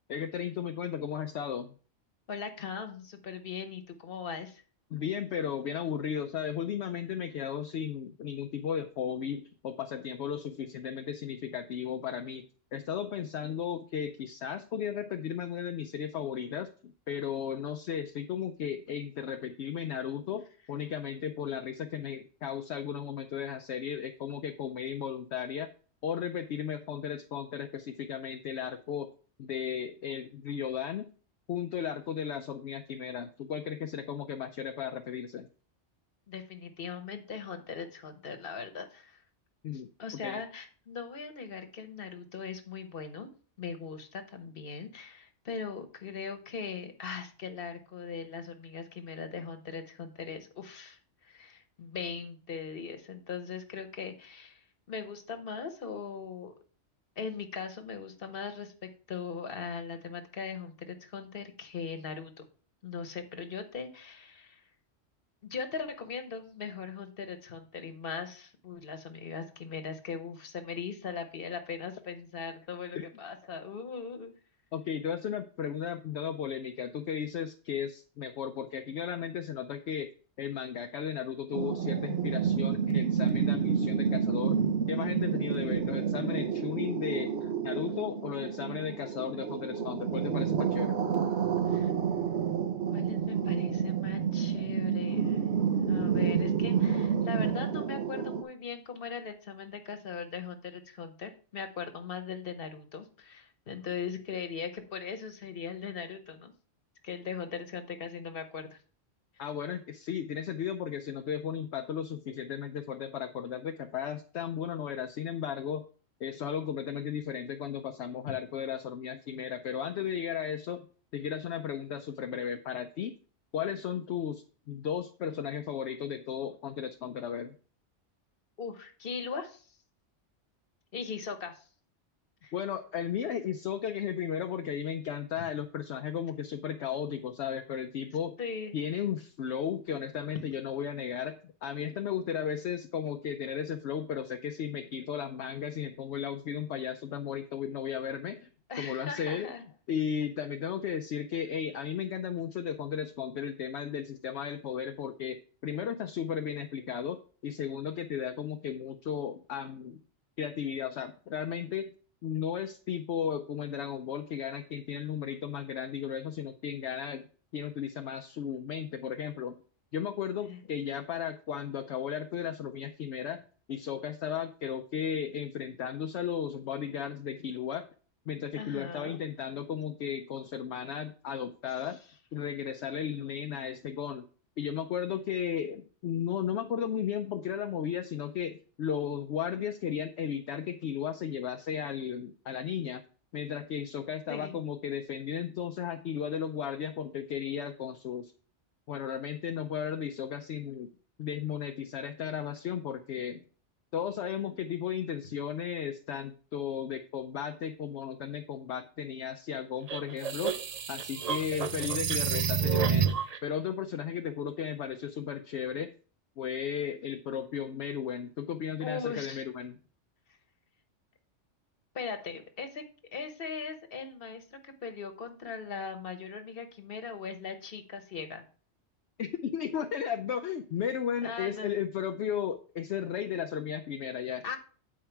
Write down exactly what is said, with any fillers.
Eh, Catherine, tú me cuentas cómo has estado. Hola Cam, súper bien. ¿Y tú cómo vas? Bien, pero bien aburrido, ¿sabes? Últimamente me he quedado sin ningún tipo de hobby o pasatiempo lo suficientemente significativo para mí. He estado pensando que quizás podría repetirme en una de mis series favoritas, pero no sé, estoy como que entre repetirme Naruto únicamente por la risa que me causa algunos momentos de esa serie, es como que comedia involuntaria, o repetirme Hunter x Hunter, específicamente el arco de el Ryodan junto el arco de las hormigas quimera. ¿Tú cuál crees que sería como que más chévere para repetirse? Definitivamente Hunter x Hunter, la verdad. Mm, O ok, sea, no voy a negar que Naruto es muy bueno, me gusta también, pero creo que, ah, es que el arco de las hormigas quimeras de Hunter x Hunter es, uff, veinte de diez. Entonces creo que me gusta más o en mi caso me gusta más respecto a la temática de Hunter x Hunter que Naruto. No sé, pero yo te Yo te recomiendo mejor Hunter x Hunter y más, uy, las amigas quimeras que, uff, se me eriza la piel apenas pensar todo lo que pasa. Uh. ok, te voy a hacer una pregunta dando polémica. ¿Tú qué dices que es mejor? Porque aquí claramente se nota que el mangaka de Naruto tuvo cierta inspiración en el examen de admisión de cazador. ¿Qué más entretenido de ver? ¿Los exámenes Chunin de Naruto o los exámenes de cazador de Hunter x Hunter? ¿Cuál te parece más chévere? ¿Cuáles me parece más chévere? A ver, es que la verdad no me acuerdo muy bien cómo era el examen de cazador de Hunter x Hunter. Me acuerdo más del de Naruto. Entonces creería que por eso sería el de Naruto, ¿no? Es que el de Hunter x Hunter casi no me acuerdo. Ah, bueno, es que sí, tiene sentido porque si no te dejó un impacto lo suficientemente fuerte para acordarte, capaz tan bueno no era. Sin embargo, eso es algo completamente diferente cuando pasamos al arco de las hormigas quimera. Pero antes de llegar a eso, te quiero hacer una pregunta súper breve. Para ti, ¿cuáles son tus dos personajes favoritos de todo Hunter x Hunter? A ver. Uf, Killua y Hisoka. Bueno, el mío es Hisoka, que es el primero, porque a mí me encanta los personajes como que súper caóticos, ¿sabes? Pero el tipo Sí. tiene un flow que honestamente yo no voy a negar. A mí este me gustaría a veces como que tener ese flow, pero sé que si me quito las mangas y me pongo el outfit de un payaso tan bonito, no voy a verme como lo hace él. Y también tengo que decir que hey, a mí me encanta mucho de Hunter x Hunter el tema del sistema del poder, porque primero está súper bien explicado y segundo que te da como que mucho am, creatividad. O sea, realmente no es tipo como en Dragon Ball que gana quien tiene el numerito más grande y grueso, sino quien gana quien utiliza más su mente, por ejemplo. Yo me acuerdo que ya para cuando acabó el arco de las hormigas quimera, Hisoka estaba, creo que, enfrentándose a los bodyguards de Killua, mientras que Killua estaba Ajá. intentando como que con su hermana adoptada regresarle el nen a este Gon. Y yo me acuerdo que, no, no me acuerdo muy bien por qué era la movida, sino que los guardias querían evitar que Killua se llevase al, a la niña, mientras que Hisoka estaba Sí. como que defendiendo entonces a Killua de los guardias porque él quería con sus... Bueno, realmente no puedo hablar de Hisoka sin desmonetizar esta grabación porque todos sabemos qué tipo de intenciones, tanto de combate como no tan de combate, tenía hacia Gon, por ejemplo. Así que feliz de que le retasen el men. Pero otro personaje que te juro que me pareció súper chévere fue el propio Meruem. ¿Tú qué opinión tienes Uy, acerca de Meruem? espérate, ¿ese, ese es el maestro que peleó contra la mayor hormiga quimera o es la chica ciega? Ninguna de las dos. Meruem Ah, es el, no. el propio, es el rey de las hormigas primera ya.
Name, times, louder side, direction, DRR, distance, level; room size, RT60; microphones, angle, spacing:
voice 1, 0.1-1.7 4.9-12.5 12.7-25.7 26.0-29.1 29.4-31.0 31.5-35.5 39.6-39.9 40.2-40.4 72.9-73.0 74.7-80.1 80.4-84.6 84.9-87.3 87.6-91.0 109.4-115.8 116.2-120.9 121.1-123.1 123.5-127.6 132.5-138.4 138.7-148.5 148.8-149.5 149.9-160.0 160.4-161.9 162.2-167.3 167.5-169.6 169.9-173.4 173.7-177.8 178.3-182.0 182.3-184.3 184.6-193.0 193.3-198.3 198.9-200.9 201.2-203.4 203.9-210.5 210.9-213.1 213.4-215.9 216.4-219.8 229.2-234.4, left 8 dB, 70° left, 6 dB, 0.8 m, -35 dB
voice 2, 2.3-4.6 36.3-39.2 40.0-43.3 43.6-56.5 57.2-62.4 62.8-64.6 65.4-74.3 87.4-87.5 87.9-88.2 91.7-91.9 92.9-95.4 95.9-106.5 107.0-108.8 128.6-129.7 130.9-131.6 132.4-132.5 135.4-135.5 138.4-138.7 148.7-149.7 170.4-170.6 178.6-179.2 194.3-194.5 218.8-219.4 221.9-222.8 223.1-228.4 231.2-231.7 234.4-234.6, left 6 dB, 55° left, 7 dB, 1.2 m, -39 dB
sound 1, 81.5-98.4, right 7 dB, 70° right, 1.2 m, -29 dB
sound 2, 209.9-213.4, right 6 dB, 45° right, 0.5 m, -29 dB
8.8 x 4.6 x 4.5 m, 0.40 s
omnidirectional pair, 1.2 m